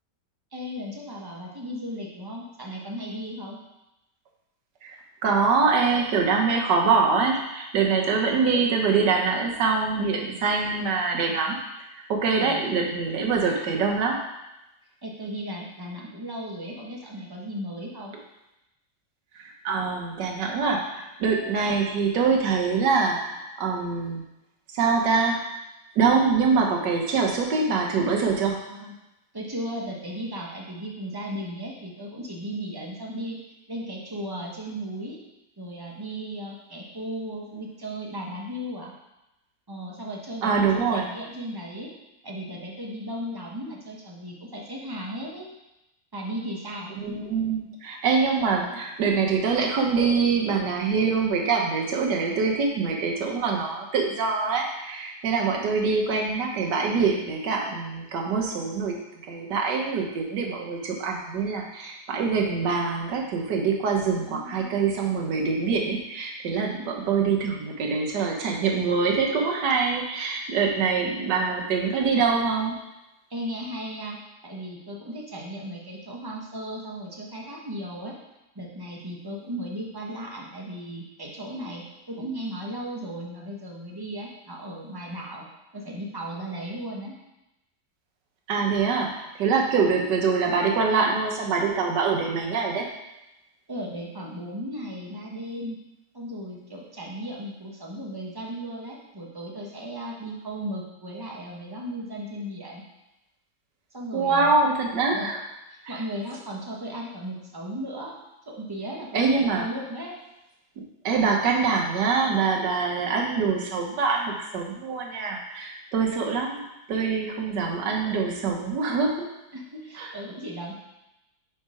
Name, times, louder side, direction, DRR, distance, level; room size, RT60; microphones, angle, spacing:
voice 1, 0.5-3.6 12.4-12.7 15.0-18.1 28.3-28.9 29.3-33.4 33.7-35.2 35.6-38.9 39.7-41.9 42.2-45.5 46.1-46.9 64.2-64.8 71.2-71.3 73.3-74.2 74.4-78.1 78.5-85.5 85.7-87.1 93.7-95.8 96.1-102.8 103.9-104.5 105.1-105.3 105.7-108.1 108.5-110.1 119.5-120.8, equal, 20° right, -2 dB, 0.7 m, -36 dB
voice 2, 5.2-11.6 12.1-14.2 19.4-24.2 24.7-25.4 25.9-28.6 40.4-41.1 47.0-59.0 59.3-72.8 88.5-92.9 104.1-105.4 105.8-106.0 109.1-109.6 111.0-119.3 120.0-120.1, right 5 dB, 80° right, 0 dB, 1.6 m, -24 dB
5.7 x 4.4 x 4.8 m, 0.92 s
omnidirectional pair, 1.8 m